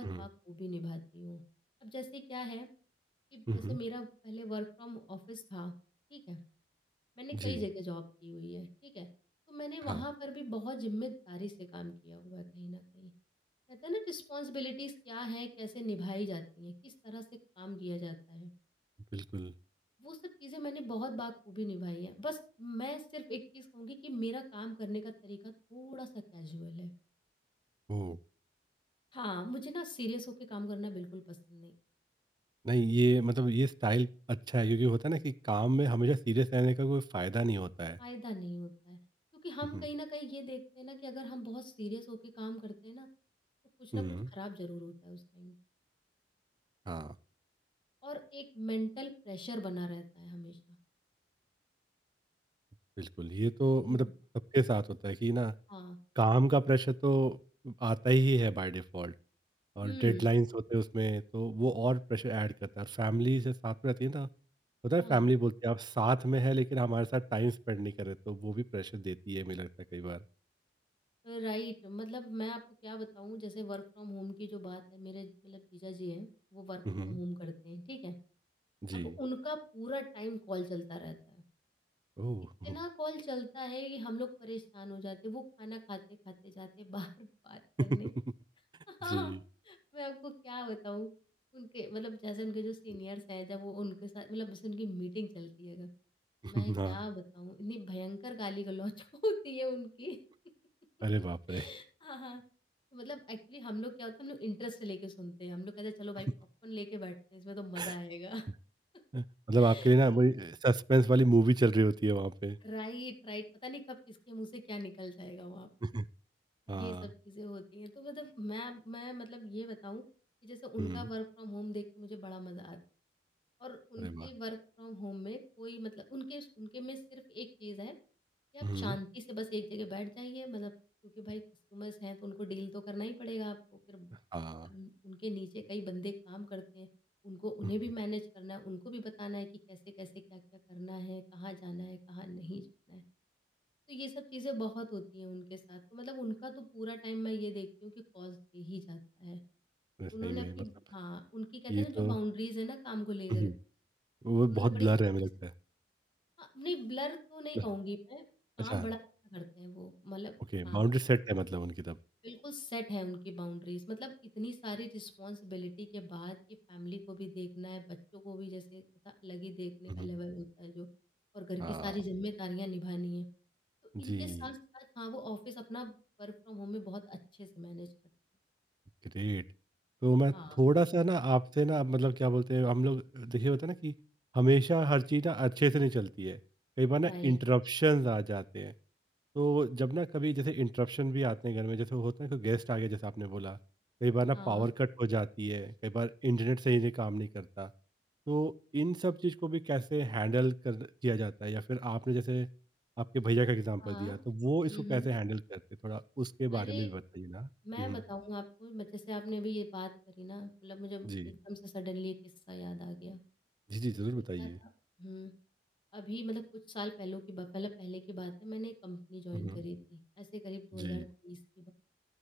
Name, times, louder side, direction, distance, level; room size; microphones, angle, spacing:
voice 1, 0.0-1.4 1.8-2.7 3.3-5.7 6.1-6.4 7.2-9.1 9.5-13.1 13.7-17.3 17.6-18.5 20.0-26.9 29.1-31.7 38.0-39.0 39.4-43.1 43.8-44.0 44.3-45.5 48.0-50.8 53.9-54.1 55.7-56.0 59.8-60.3 65.0-65.3 71.2-78.1 78.9-81.4 82.6-88.1 88.9-89.3 89.7-91.1 91.5-95.9 96.5-100.2 101.5-102.4 102.9-106.3 106.6-108.5 109.6-110.3 112.6-115.7 116.7-120.0 120.4-122.8 123.6-127.9 128.5-130.7 131.2-131.4 131.7-133.6 133.9-134.1 134.6-136.9 137.2-140.4 140.7-143.0 143.9-149.4 150.1-153.5 154.5-154.9 156.4-158.3 158.6-159.0 159.3-160.4 160.6-160.9 162.2-166.4 166.7-170.9 171.3-173.3 174.0-177.9 180.3-180.6 187.0-187.4 194.3-194.7 203.8-204.2 204.7-205.1 206.5-206.9 207.6-209.9 210.2-212.2 212.5-213.2 214.1-214.7 215.0-215.3 215.9-221.7, equal, 30° left, 2.0 m, -42 dB
voice 2, 3.5-3.8 7.3-7.6 9.9-10.0 19.1-19.5 27.9-28.2 32.6-38.0 39.7-39.8 43.9-44.3 46.9-47.1 53.0-54.1 54.5-55.5 56.2-57.4 57.6-59.1 59.8-64.3 64.8-70.2 76.9-77.2 78.8-79.1 82.2-82.8 87.8-88.0 89.1-89.4 96.4-97.0 101.0-101.7 107.8-107.9 109.1-112.6 115.8-116.1 116.7-117.1 120.8-121.1 124.0-124.3 128.6-129.0 134.3-134.7 150.0-150.5 151.7-152.2 153.3-153.5 154.2-155.5 157.6-157.7 158.6-158.9 160.5-162.0 169.9-170.1 171.6-171.9 174.1-174.4 179.0-179.4 180.0-183.9 184.3-186.4 186.8-188.7 189.4-193.6 194.0-197.7 198.3-202.5 203.0-207.5 207.8-208.0 211.0-211.3 213.7-214.6 219.3-219.6 220.8-221.0, right 2 dB, 25° right, 0.4 m, -30 dB
13.5 x 11.0 x 3.1 m
head